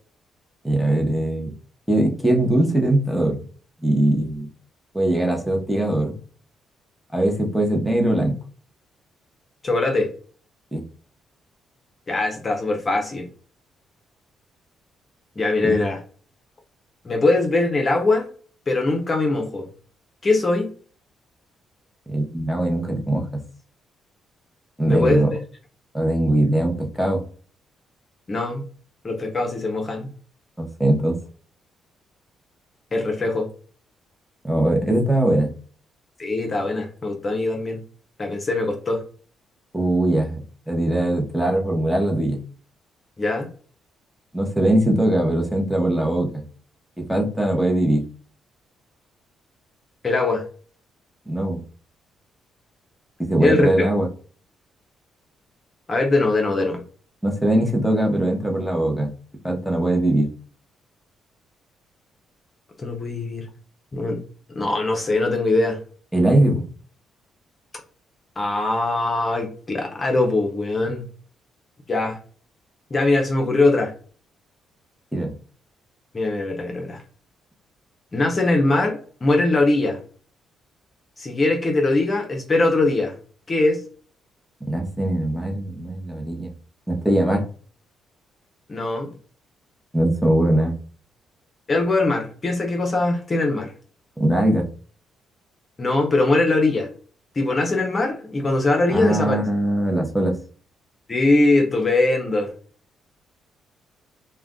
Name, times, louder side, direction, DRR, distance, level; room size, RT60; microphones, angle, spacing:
voice 1, 0.6-1.5 1.9-3.4 3.8-4.5 4.9-6.1 7.1-8.4 10.7-10.8 15.6-15.8 22.1-23.4 24.8-25.3 25.9-27.2 30.6-31.2 34.4-35.5 39.7-42.4 44.3-46.4 47.0-48.1 51.3-51.6 53.2-54.1 57.2-59.1 59.4-60.3 66.1-66.7 75.1-75.3 84.7-86.5 86.9-87.4 89.9-90.8 94.2-94.7 98.9-100.4, right 1 dB, ahead, 0 dB, 0.8 m, -21 dB
voice 2, 9.6-10.1 12.1-13.3 15.4-16.0 17.0-18.3 18.7-19.7 20.2-20.7 24.9-25.2 28.3-28.7 29.0-30.1 32.9-33.5 36.2-37.8 38.2-39.0 43.2-43.5 50.0-50.4 53.4-53.7 55.9-56.8 62.8-63.5 63.9-64.2 64.5-65.8 68.4-71.0 71.9-72.2 72.9-73.9 76.1-77.0 78.1-80.0 81.2-83.1 83.5-83.8 88.7-89.1 91.7-93.7 95.8-96.9 97.4-99.4 101.1-102.5, left 2 dB, 30° left, 2 dB, 0.7 m, -21 dB
2.4 x 2.2 x 3.5 m, 0.42 s
cardioid pair, 90°, 0 cm